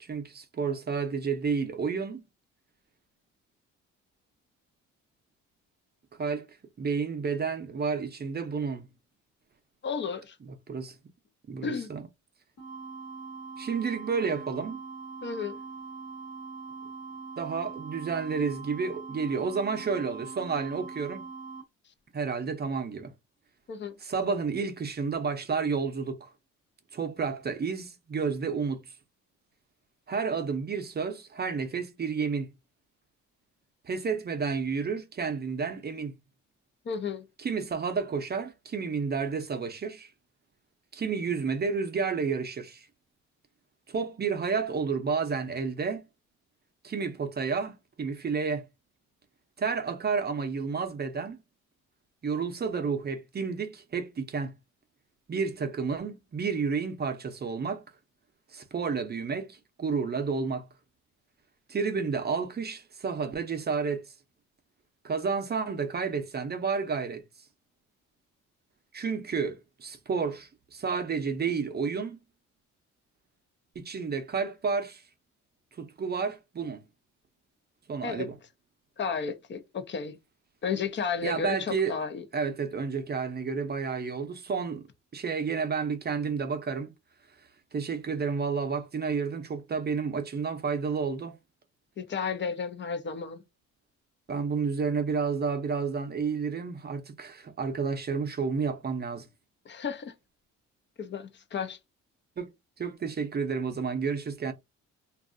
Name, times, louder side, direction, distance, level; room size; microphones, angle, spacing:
voice 1, 0.0-2.2 6.1-6.5 6.8-8.9 10.4-10.9 11.5-12.1 13.6-14.8 17.4-21.3 22.1-23.1 24.0-26.3 26.9-28.8 30.1-32.5 33.8-36.1 37.4-40.1 40.9-42.9 43.9-46.0 46.8-48.6 49.6-51.4 52.2-54.5 55.3-57.8 58.5-60.7 61.7-64.1 65.0-67.2 68.9-72.2 73.8-75.0 75.8-76.8 77.9-78.4 81.2-81.9 82.3-84.8 85.1-86.9 87.7-91.4 94.3-99.3 102.4-102.5 102.8-104.5, right 5 dB, 35° right, 0.6 m, -31 dB
voice 2, 9.8-10.4 11.6-11.9 15.2-15.6 23.7-23.9 36.9-37.2 78.0-78.3 79.0-80.2 80.6-82.2 92.0-93.4 99.7-100.1 101.0-101.8, left 6 dB, 40° left, 0.6 m, -33 dB
sound 1, 12.6-21.6, right 4 dB, 70° left, 1.1 m, -42 dB
2.6 x 2.4 x 2.5 m
cardioid pair, 90°, 30 cm